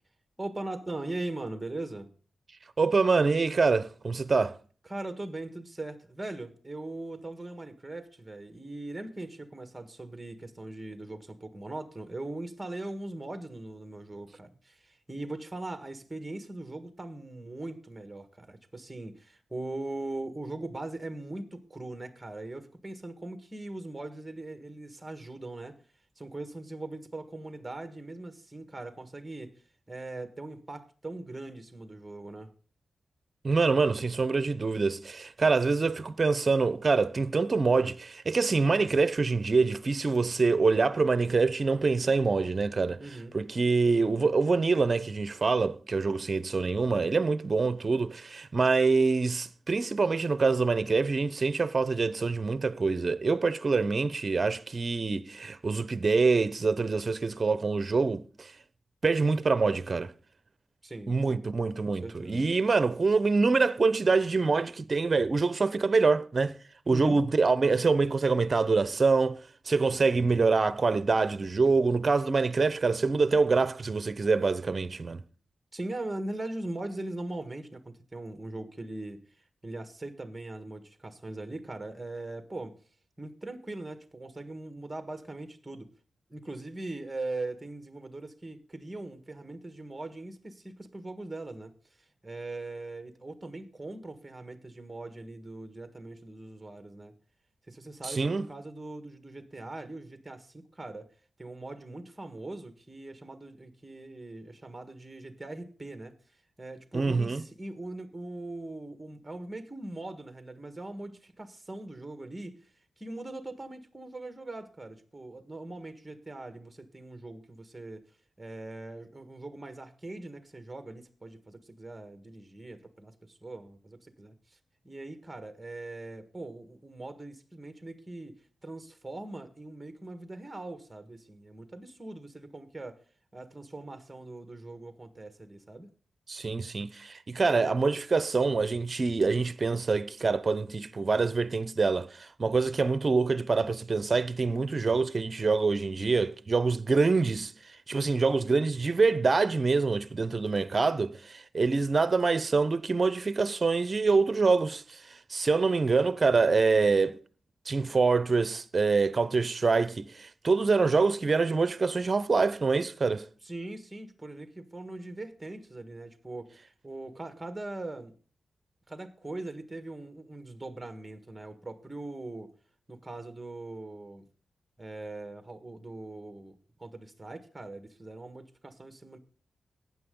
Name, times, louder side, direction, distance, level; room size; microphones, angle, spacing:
voice 1, 0.4-2.1 4.8-25.8 26.2-29.6 29.9-32.5 43.0-43.3 60.8-61.4 61.8-62.4 66.9-67.2 75.7-79.2 79.6-82.8 83.2-85.9 86.3-97.1 97.7-101.1 101.4-112.7 113.0-118.0 118.4-124.6 124.8-128.4 128.6-133.0 133.3-135.9 163.4-168.1 168.9-172.5 172.9-174.3 174.8-179.2, right 2 dB, 15° right, 1.6 m, -41 dB
voice 2, 2.8-4.6 33.4-43.0 43.3-58.5 59.0-60.1 61.1-66.6 66.9-69.4 69.7-75.2 98.1-98.4 106.9-107.4 136.3-147.5 147.9-154.8 155.3-157.2 157.7-163.2, right 4 dB, 40° right, 0.8 m, -25 dB
15.0 x 9.4 x 3.8 m
cardioid pair, 85°, 0 cm